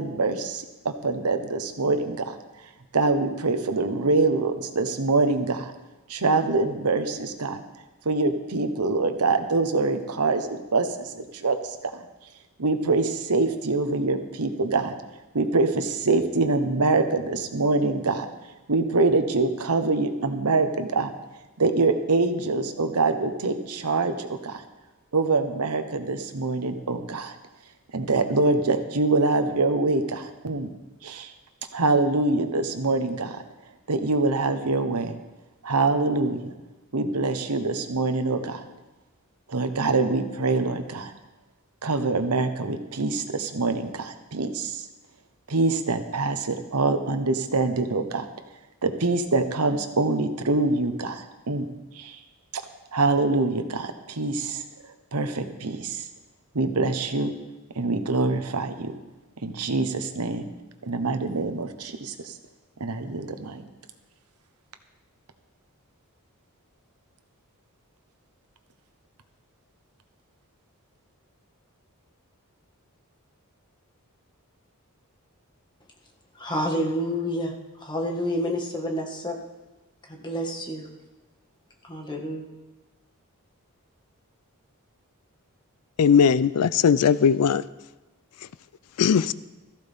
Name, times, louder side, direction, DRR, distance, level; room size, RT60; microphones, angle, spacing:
voice 1, 0.0-2.3 2.9-5.7 6.1-7.6 8.0-12.0 12.6-14.9 15.3-18.3 18.7-21.1 21.6-24.6 25.1-27.3 27.9-30.7 31.0-31.3 31.7-33.4 33.9-35.2 35.6-36.4 36.9-38.7 39.5-41.1 41.8-44.9 45.5-48.3 48.8-51.7 52.0-52.2 52.9-54.6 55.1-56.0 56.5-57.3 57.7-58.9 59.4-60.5 60.8-62.3 62.8-63.6, right 3 dB, 85° right, 8 dB, 1.1 m, -24 dB
voice 2, 76.3-79.4 80.0-80.9 81.8-82.5, equal, 20° left, 1 dB, 1.7 m, -29 dB
voice 3, 86.0-87.6 89.0-89.3, left 7 dB, 85° left, 17 dB, 0.4 m, -19 dB
16.0 x 14.0 x 3.6 m, 1.1 s
head